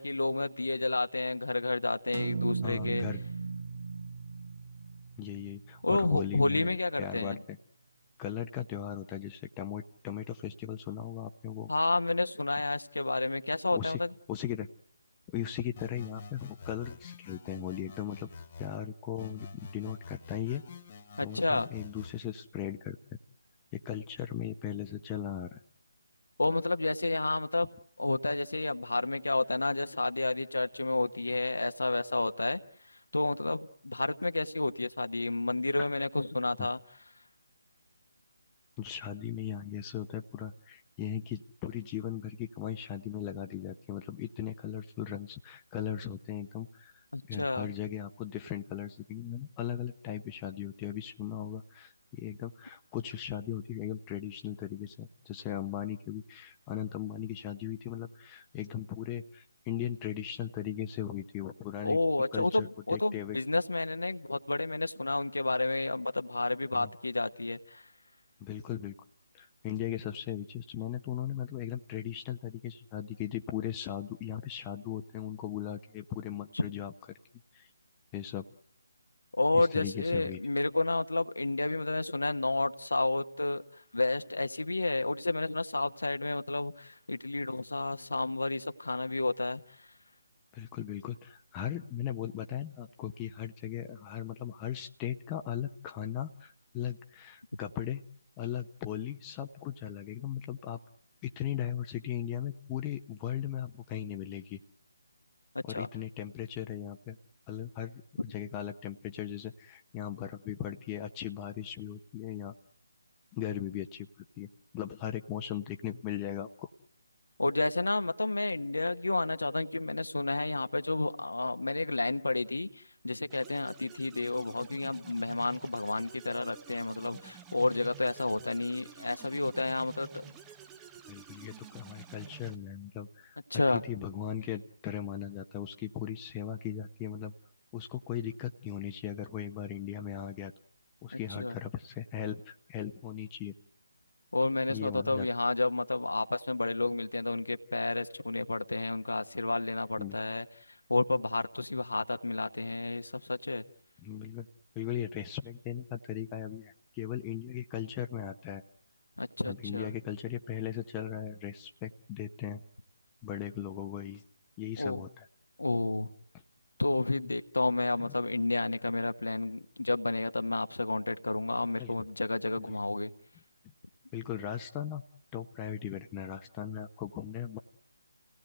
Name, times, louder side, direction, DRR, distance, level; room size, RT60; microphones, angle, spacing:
voice 1, 0.0-3.1 5.8-7.4 11.7-14.1 21.2-21.7 26.4-27.7 28.0-32.6 33.1-36.8 47.1-47.7 61.8-67.8 76.5-76.7 79.4-83.6 83.9-89.6 105.5-105.9 117.4-130.2 133.5-133.8 141.1-141.5 144.3-150.5 150.9-153.6 159.2-159.9 164.8-165.0 165.6-166.1 166.8-173.1, left 2 dB, 75° left, 8 dB, 1.3 m, -30 dB
sound 1, 2.1-6.3, right 4 dB, 50° right, 1.2 m, -37 dB
voice 2, 2.6-3.2 5.2-7.6 8.2-11.7 13.7-14.0 14.3-14.7 15.3-18.3 18.6-20.6 21.2-23.2 23.7-25.6 36.6-36.7 38.8-62.0 62.3-63.4 66.7-66.9 68.4-68.9 69.3-76.9 77.5-77.7 78.1-78.4 79.5-80.4 90.5-98.0 98.4-100.8 101.2-104.6 105.6-107.2 107.5-112.5 113.3-114.1 114.4-116.7 131.1-137.3 137.7-140.5 141.0-143.5 144.7-145.3 150.0-150.2 154.0-154.5 154.7-158.6 159.5-162.6 163.2-164.2 164.6-165.3 171.8-171.9 172.6-172.7 174.1-175.0 175.3-177.6, left 10 dB, 20° left, 5 dB, 0.9 m, -38 dB
sound 2, 15.8-18.8 19.2-22.2, left 4 dB, 35° left, 1.3 m, -47 dB
sound 3, 123.3-132.5, right 9 dB, 15° right, 0.9 m, -51 dB
29.5 x 18.0 x 9.2 m, 0.78 s
figure-of-eight pair, 150°, 0 cm